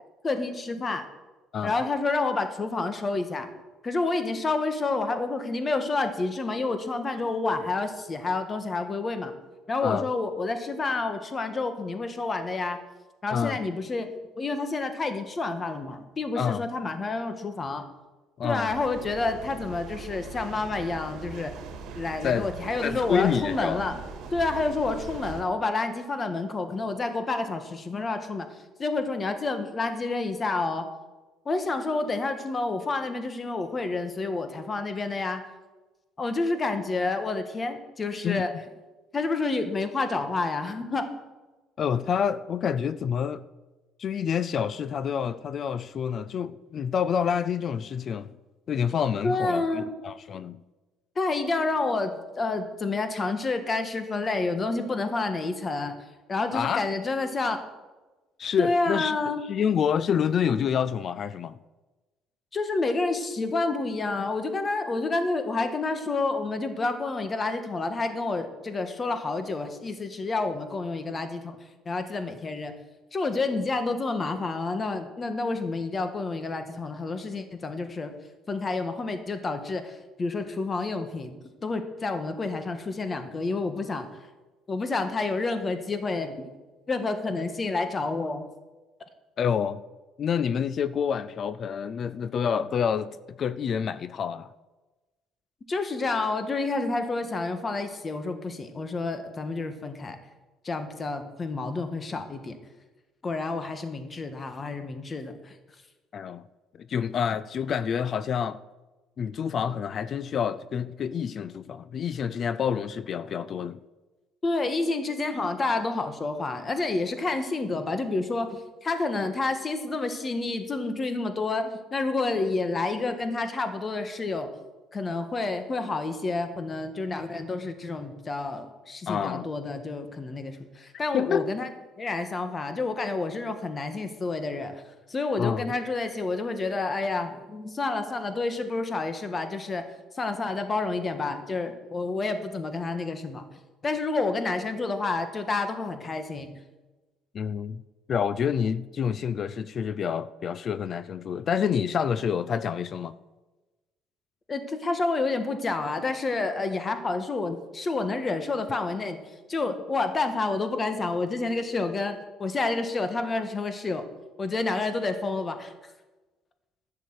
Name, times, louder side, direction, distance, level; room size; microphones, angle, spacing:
voice 1, 0.2-1.1 1.6-3.5 3.8-9.3 9.7-12.8 13.2-14.1 14.4-17.8 18.4-21.5 21.9-24.0 24.3-28.5 28.8-30.9 31.4-35.4 36.2-38.5 39.1-41.0 49.2-49.9 51.1-52.1 52.4-55.9 56.3-57.6 58.6-59.4 62.5-71.6 71.8-72.7 73.1-78.1 78.5-81.3 81.6-84.1 84.7-86.5 86.9-88.4 95.7-100.2 100.6-102.6 103.2-105.5 114.4-124.5 124.9-131.7 132.0-134.7 135.1-139.8 140.2-143.4 143.8-146.5 154.5-159.2 159.5-164.0 164.4-165.7, left 3 dB, 30° left, 1.5 m, -29 dB
voice 2, 13.3-13.6 16.3-16.6 18.4-18.7 22.2-22.5 22.8-23.8 38.2-38.6 41.8-43.4 44.0-48.3 48.7-50.6 56.5-56.9 58.4-59.2 59.5-61.6 89.4-89.8 90.2-94.5 106.1-106.4 106.7-108.6 109.2-113.8 129.1-129.5 131.1-131.6 135.4-135.7 147.3-147.8 148.1-153.2, left 7 dB, 45° left, 0.4 m, -28 dB
sound 1, 18.7-25.4, right 5 dB, 75° right, 2.0 m, -41 dB
11.5 x 6.7 x 8.0 m
cardioid pair, 105°, 0 cm